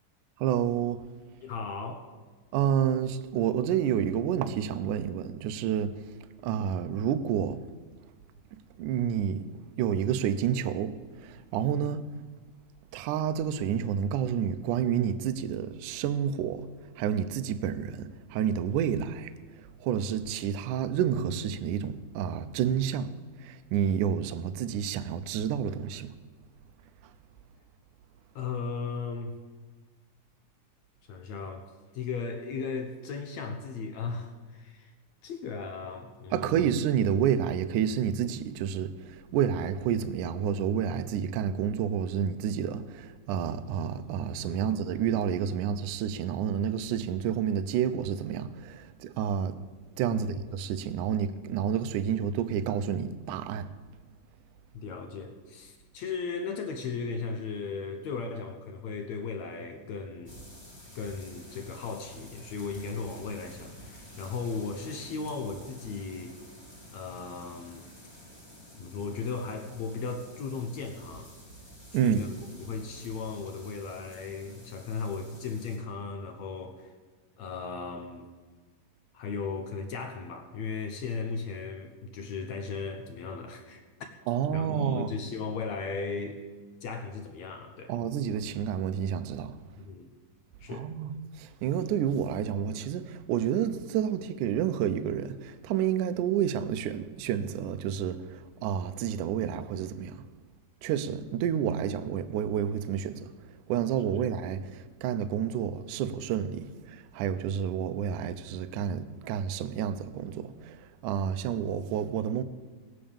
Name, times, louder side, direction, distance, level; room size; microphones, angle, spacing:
voice 1, 0.4-1.1 2.5-6.1 6.4-7.7 8.8-9.5 9.8-12.1 12.9-16.7 17.0-19.3 19.8-26.1 36.3-49.6 50.0-53.7 71.9-72.2 84.3-85.1 87.9-89.6 90.7-100.2 100.8-103.3 103.7-112.4, right 9 dB, 80° right, 1.9 m, -29 dB
voice 2, 1.4-2.1 11.8-11.9 28.3-29.4 31.1-34.9 35.2-36.6 44.5-44.8 50.1-50.4 54.7-60.4 60.9-66.3 66.9-67.8 68.8-71.3 72.0-72.3 72.6-76.9 77.4-78.3 79.1-83.8 84.5-86.5 86.8-87.9 89.8-90.1 90.6-90.9 104.1-104.2, left 4 dB, 70° left, 1.7 m, -36 dB
sound 1, 60.2-75.8, equal, 10° left, 1.6 m, -50 dB
18.0 x 9.1 x 7.1 m
omnidirectional pair, 4.4 m